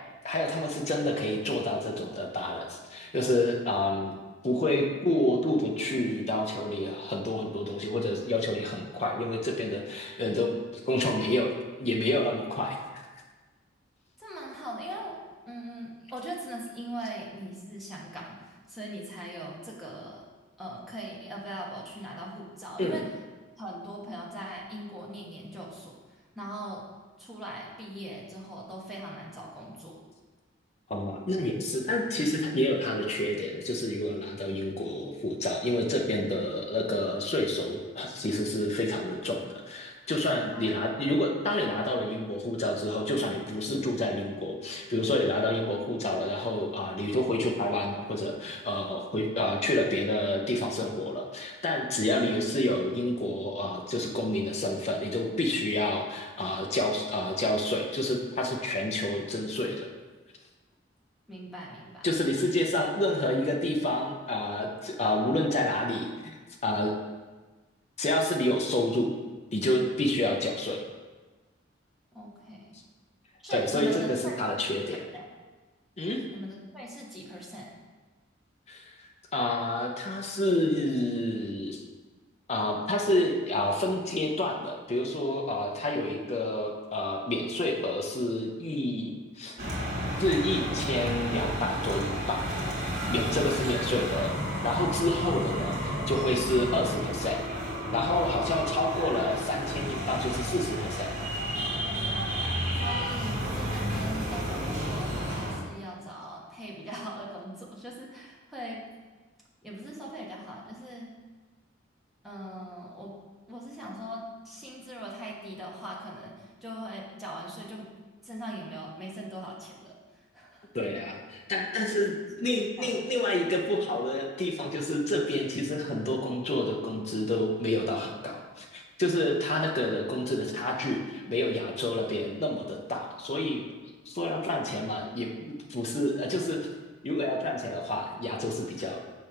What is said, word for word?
还有他们是真的可以做到这种的 balance， 就是嗯不会过度的去要求你很多很多东西，或者要求你很快，因为这边的呃的工作没有也没有那么快。这蛮好的，因为嗯，我觉得真的是因为你是香港，所以你才有这个呃可以 available 去拿到护照，因为很多朋友在英国念研究所，然后出来毕业之后都非常难找工作。哦，那也是，但其实它也有它的缺点，就是如果拿到英国护照，因为这边的那个税收其实是非常的重的。就算你拿，如果当你拿到了英国护照之后，就算你不是住在英国，比如说你拿到英国护照了，然后啊、呃你就回去台湾或者呃回呃去了别的地方生活了，但只要你是有英国啊、呃就是公民的身份，你就必须要啊、呃交啊、呃交税，就是它是全球征税的。明白明白。就是你世界上任何一个地方，啊、呃、啊、无论在哪里，啊、呃只要是你有收入，你就必须要缴税。OK，对，所以这个是它的缺点。嗯，你们的税是几 percent？啊、它是啊、它是啊、分阶段的，比如说啊、它有一个呃免税额是一是一千两百多英镑，免这个是免税额，然后之后的呢就会是二十 percent，然后好像超过了三千英镑就是四十 percent。是要找配比较好的工作，就是会也不是说配比较好，就是嗯，我我是想说，薪资如果太低的话，可能就会缴完税就身上也没有没剩多少钱了。对啊，但但是另另另外一个不好的地方就是这边其实很多工作的工资都没有到很高，就是他那个的工资的差距没有亚洲那边那么的大，所以说要赚钱嘛，也不是呃，就是如果要赚钱的话，亚洲是比较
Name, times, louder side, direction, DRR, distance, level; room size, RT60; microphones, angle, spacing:
voice 1, 0.2-4.1 4.4-10.5 10.9-11.5 11.8-13.2 22.8-23.0 30.9-59.9 62.0-66.3 66.6-66.9 68.0-69.1 69.5-70.8 73.5-75.0 76.0-76.2 78.7-78.9 79.3-81.8 82.5-89.6 90.2-92.5 93.1-97.4 97.9-101.1 120.7-133.6 134.1-136.7 137.0-139.0, left 1 dB, 35° left, 2 dB, 0.8 m, -29 dB
voice 2, 14.2-15.2 15.5-20.2 20.6-23.0 23.6-25.9 26.3-26.8 27.2-30.0 40.5-40.7 61.3-62.1 72.1-72.8 73.4-74.3 75.1-75.3 76.3-77.7 92.8-93.5 102.7-108.8 109.6-111.1 112.2-113.1 113.5-117.9 118.2-119.9 120.3-120.7 120.9-121.0 121.8-122.3 122.8-123.0, right 1 dB, ahead, -5 dB, 1.2 m, -40 dB
sound 1, 89.6-105.6, equal, 40° right, 1.7 m, -32 dB
6.9 x 3.3 x 5.8 m, 1.3 s
head